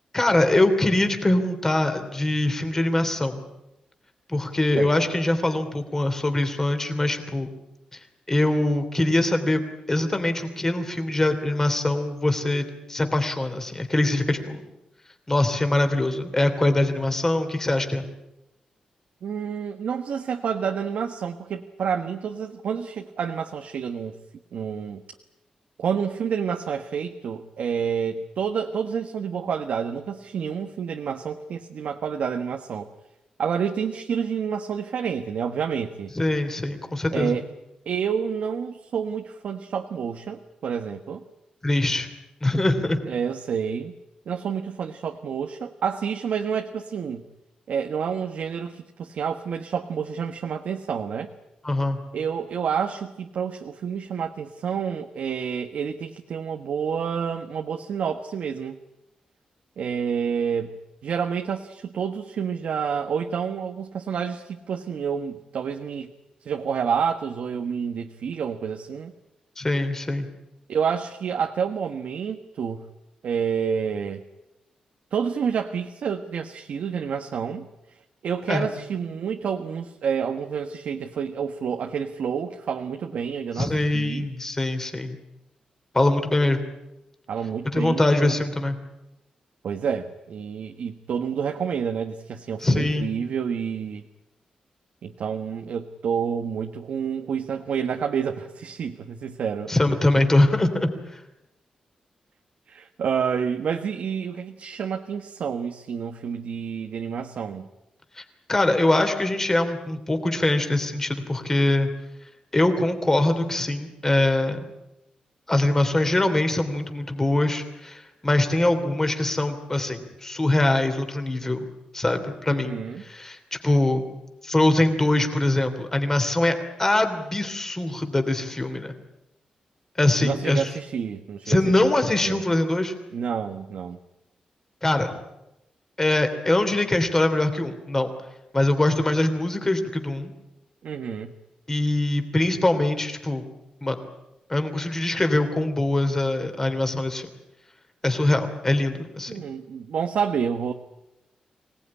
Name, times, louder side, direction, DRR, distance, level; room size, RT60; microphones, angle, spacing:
voice 1, 0.1-3.4 4.3-7.5 8.3-14.6 15.3-18.1 36.1-37.4 41.6-42.1 42.4-43.0 51.6-52.0 69.6-70.3 78.5-78.7 83.6-85.2 85.9-86.6 87.7-88.7 92.6-93.1 99.7-101.2 108.2-108.3 108.5-111.9 112.5-114.7 115.5-121.7 121.9-122.7 123.0-124.1 124.4-128.9 130.0-130.7 131.5-132.9 134.8-135.1 136.0-138.1 138.5-140.3 141.7-143.4 143.8-144.0 144.5-147.3 148.0-149.3, left 1 dB, 15° left, 7 dB, 3.1 m, -23 dB
voice 2, 19.2-24.1 24.5-25.0 25.8-32.9 33.4-36.1 37.1-37.4 37.8-41.2 43.1-43.9 44.3-47.2 47.7-51.3 52.1-58.8 59.8-60.7 61.0-66.1 66.4-69.1 70.7-72.8 73.2-74.2 75.1-77.7 78.2-84.3 87.3-88.4 89.6-94.0 95.0-99.7 100.1-100.2 102.7-107.7 122.5-123.0 130.2-131.6 132.2-132.4 133.1-134.0 140.8-141.3 149.3-150.7, right 7 dB, 70° right, 5 dB, 1.4 m, -29 dB
25.0 x 18.5 x 9.9 m, 0.92 s
wide cardioid pair, 140°, 2 cm